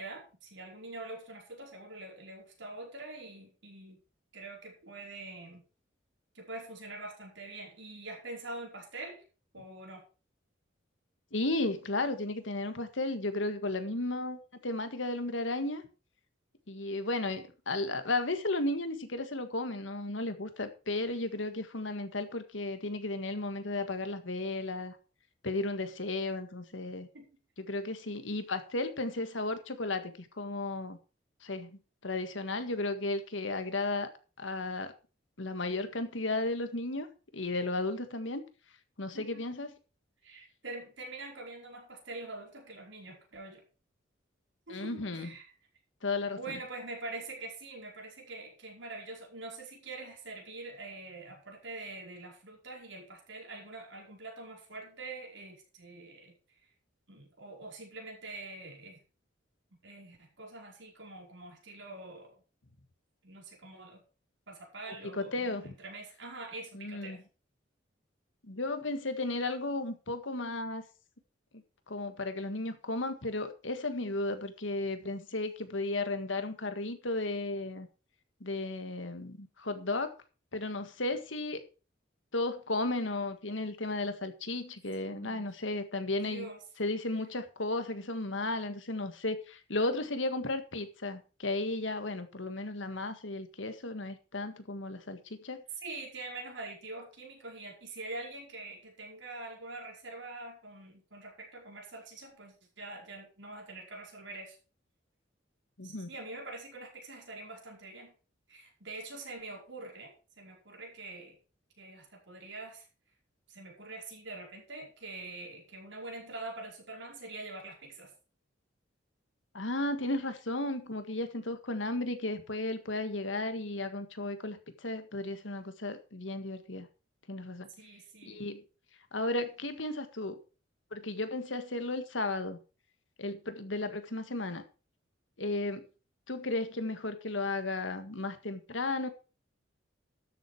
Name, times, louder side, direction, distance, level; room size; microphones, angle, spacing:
voice 1, 0.0-4.0 4.3-5.6 6.4-9.2 9.5-10.0 27.1-27.3 39.1-39.4 40.2-43.6 44.7-45.5 46.2-56.3 57.1-59.0 59.8-62.4 63.2-64.0 64.5-67.2 85.1-85.5 86.2-86.6 95.8-104.6 105.8-108.1 108.5-111.4 111.8-112.9 113.5-118.1 127.8-128.4, right 2 dB, 70° right, 5.0 m, -45 dB
voice 2, 11.3-15.8 16.7-25.0 25.4-27.1 27.7-31.0 31.4-34.1 34.4-34.9 35.4-37.1 37.3-38.4 39.0-39.7 44.7-45.3 46.0-46.6 65.1-65.7 66.7-67.2 68.4-70.8 71.5-77.9 78.4-80.1 80.5-81.6 82.3-86.5 86.8-95.6 105.8-106.1 119.5-126.9 127.3-127.7 128.3-128.6 129.1-130.4 130.9-132.6 133.2-134.6 135.4-135.8 136.3-139.1, left 2 dB, 80° left, 1.7 m, -34 dB
13.0 x 7.6 x 4.8 m
head